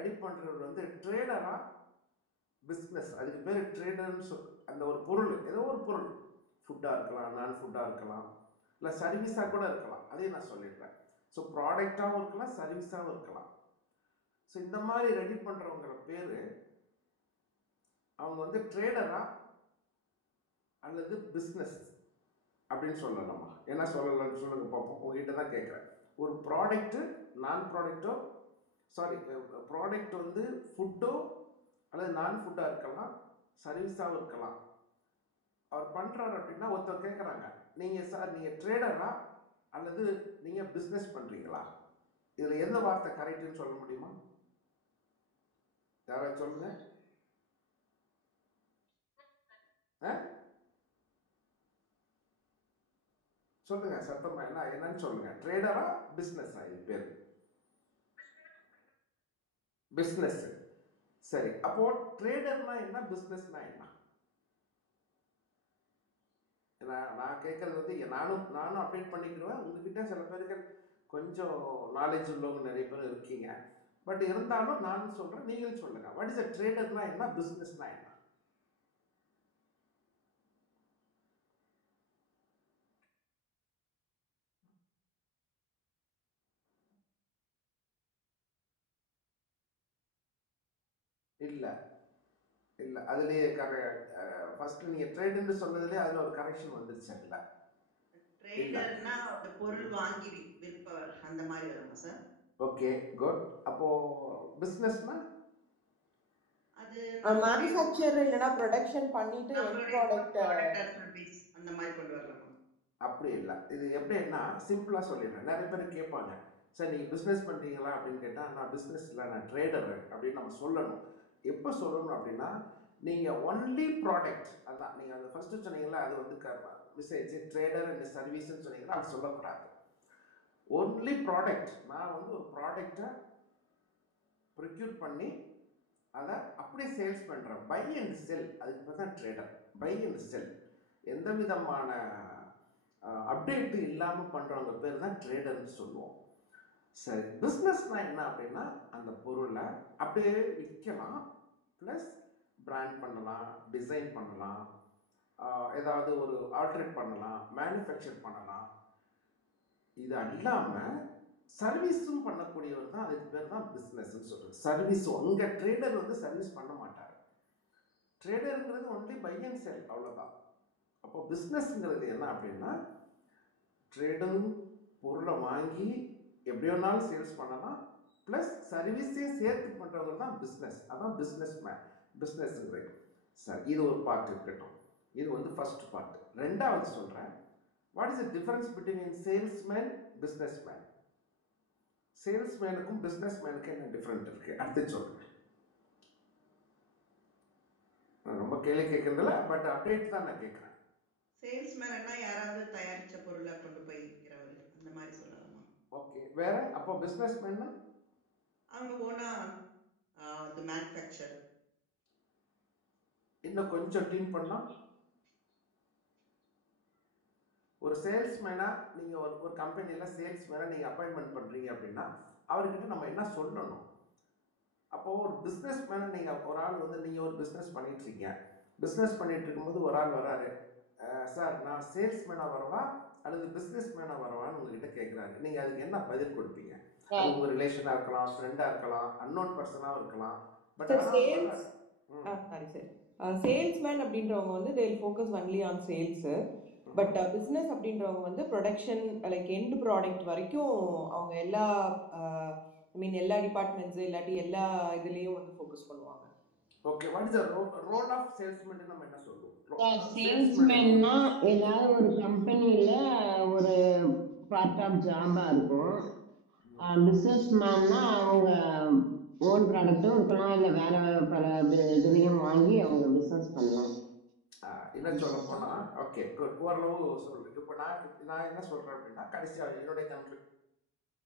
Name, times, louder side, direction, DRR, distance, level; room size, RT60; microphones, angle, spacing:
voice 1, 0.0-1.6 2.6-4.4 4.7-6.1 6.7-8.2 8.8-10.9 11.3-13.4 14.5-16.5 18.2-19.3 20.8-21.7 22.7-25.8 26.2-27.1 27.3-28.2 28.9-31.3 31.9-33.1 33.6-34.5 35.7-37.5 37.8-39.2 39.7-41.7 42.4-44.1 46.1-46.7 50.0-50.2 53.7-57.1 59.9-60.5 61.2-63.9 66.8-70.6 71.1-73.6 74.1-78.0 91.4-91.8 92.8-97.4 98.6-98.8 99.8-99.9 102.6-103.4 103.7-105.2 113.0-116.4 116.7-121.0 121.4-122.6 123.0-129.6 130.7-133.1 134.6-135.3 136.1-139.4 139.7-140.5 141.0-142.5 143.0-146.1 146.5-146.6 146.9-151.2 151.8-152.0 152.6-154.6 155.4-158.7 160.0-161.0 161.5-167.1 168.2-170.3 171.1-172.8 173.9-174.5 175.0-176.0 176.5-177.8 178.3-181.8 182.1-182.8 183.4-184.7 185.1-186.0 186.3-187.3 187.9-190.8 192.2-195.3 198.2-200.5 205.9-207.7 213.4-214.6 217.8-222.1 222.5-223.8 224.9-228.3 228.8-230.5 231.0-232.9 233.2-236.8 237.1-240.3 240.8-241.6 242.1-242.3 246.9-247.1 256.8-261.0 262.4-262.6 266.6-266.9 274.6-280.3, left 3 dB, 55° left, -1 dB, 0.5 m, -36 dB
voice 2, 98.4-102.2 106.8-108.0 109.5-112.5 200.1-200.3 201.4-205.6 208.7-209.5 210.2-211.3 261.2-261.7 262.1-262.2, right 3 dB, 90° right, -1 dB, 0.8 m, -42 dB
voice 3, 107.2-110.7 240.9-241.5 242.2-242.8 243.2-246.5 246.9-252.6 252.9-255.4 255.7-256.2, equal, 5° right, 1 dB, 0.5 m, -32 dB
voice 4, 259.8-264.1 264.5-266.0 266.8-269.0 269.4-274.0 275.1-275.3, right 4 dB, 70° right, 6 dB, 0.5 m, -26 dB
4.2 x 2.0 x 2.4 m, 0.80 s
cardioid pair, 90°, 30 cm